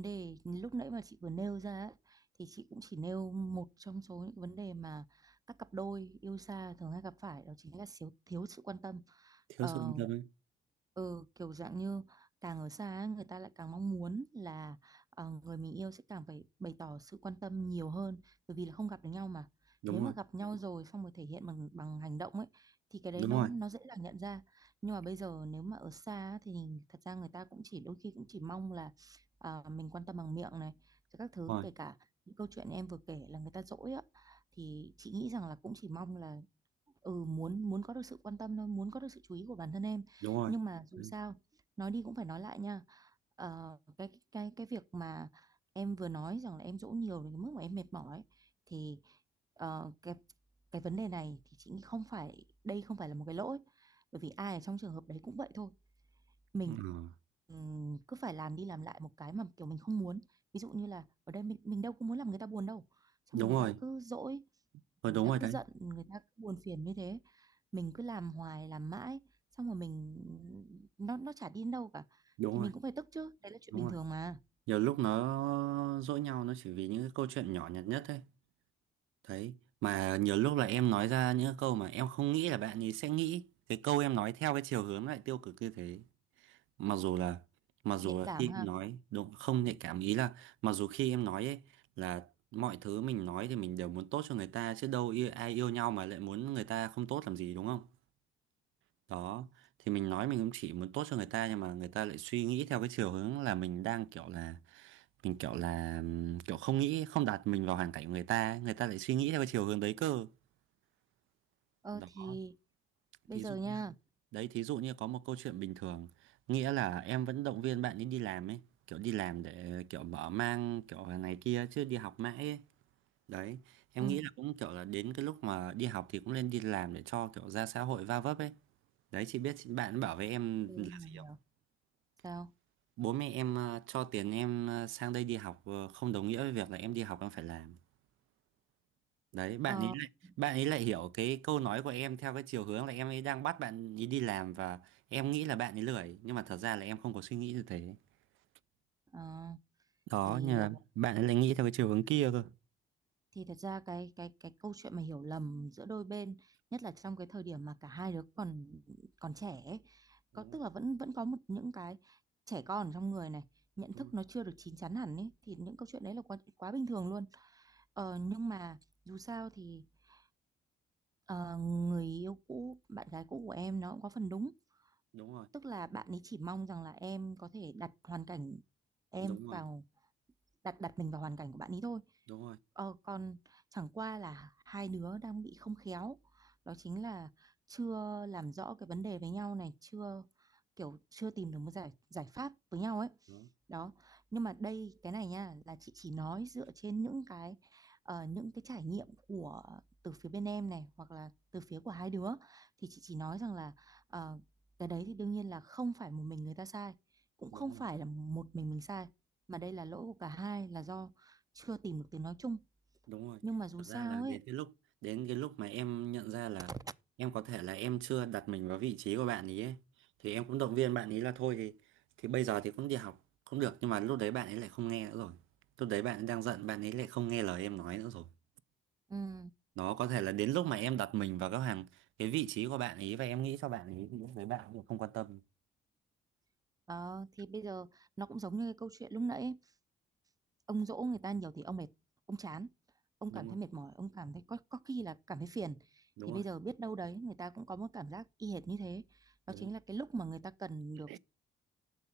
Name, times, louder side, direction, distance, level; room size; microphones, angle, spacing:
voice 1, 0.0-10.1 11.0-19.5 19.9-30.7 31.1-31.9 32.3-36.5 37.0-41.4 41.8-43.1 43.4-45.5 45.8-49.2 49.6-50.2 50.7-55.7 56.5-56.8 57.5-60.2 60.5-62.8 63.3-64.4 65.1-69.2 69.6-72.0 72.5-74.4 88.0-88.7 111.8-112.6 113.3-113.9 124.0-124.3 130.7-131.4 132.2-132.5 139.7-139.9 149.1-149.6 150.3-150.8 153.4-162.2 162.5-163.5 163.8-168.8 169.1-170.2 171.3-174.5 175.5-178.6 179.1-179.8 180.6-182.0 182.8-190.3 190.8-193.1 193.7-204.4 204.8-206.9 207.4-209.1 209.5-212.6 213.4-214.4 216.7-216.9 229.1-229.5 236.9-239.6 240.7-241.9 242.3-242.7 243.2-251.2, right 4 dB, 20° right, 0.5 m, -41 dB
voice 2, 9.5-10.2 19.8-20.1 23.2-23.5 31.5-31.7 40.2-40.5 41.0-41.1 56.7-57.1 63.3-63.8 65.0-65.6 72.4-72.7 73.7-73.9 74.7-78.2 79.2-79.6 79.8-86.0 86.5-87.4 87.8-91.6 92.0-97.9 99.1-99.5 99.9-110.3 111.9-112.4 113.3-113.8 114.3-116.1 116.5-118.6 118.9-122.6 123.3-128.6 129.1-131.2 133.0-137.8 139.3-140.1 140.4-148.0 150.1-152.5 160.3-160.6 164.0-164.1 175.1-175.5 179.2-179.6 182.3-182.6 193.3-193.4 207.5-207.8 213.1-213.4 213.9-214.7 215.0-216.7 217.2-219.8 220.2-221.7 222.2-223.2 223.5-225.4 225.8-228.3 229.8-231.9 232.2-235.4 243.3-243.6 246.2-246.4 249.5-249.7 251.1-251.2, right 14 dB, 80° right, 0.5 m, -35 dB
8.1 x 6.8 x 7.1 m
cardioid pair, 90°, 20 cm